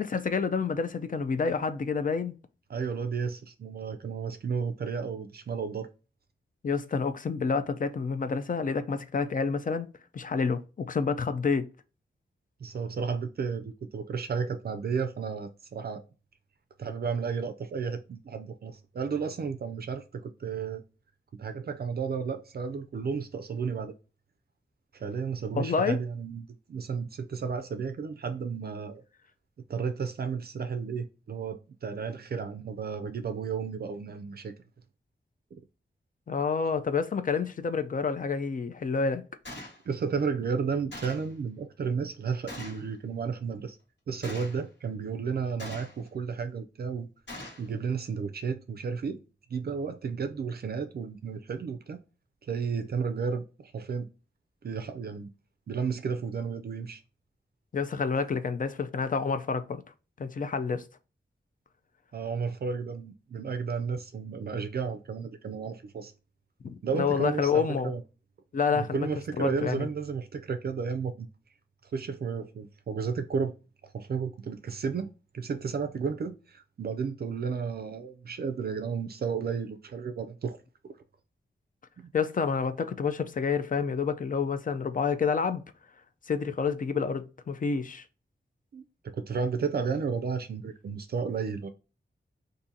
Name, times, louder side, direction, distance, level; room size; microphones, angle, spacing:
voice 1, 0.0-2.3 6.6-9.9 10.1-11.7 25.5-26.0 36.3-39.2 57.7-59.8 60.2-60.8 66.6-67.9 68.5-69.1 69.4-69.9 82.1-85.6 86.3-88.0, left 5 dB, 45° left, 0.4 m, -28 dB
voice 2, 2.7-5.9 12.6-16.0 16.8-20.8 21.3-23.9 24.9-29.0 29.7-34.5 35.5-35.6 39.9-43.8 44.1-47.1 47.6-49.2 49.5-52.0 52.4-54.1 54.6-55.3 55.7-57.0 62.1-66.1 66.8-68.0 68.7-71.3 71.8-73.5 73.9-80.6 82.0-82.1 88.7-91.7, right 5 dB, 55° right, 0.4 m, -33 dB
Gunshot gunfire, 39.5-39.8 40.9-41.3 42.5-42.9 44.2-44.6 45.6-46.1 47.3-47.7, left 1 dB, 65° left, 1.4 m, -42 dB
2.7 x 2.6 x 3.7 m
wide cardioid pair, 85°, 19 cm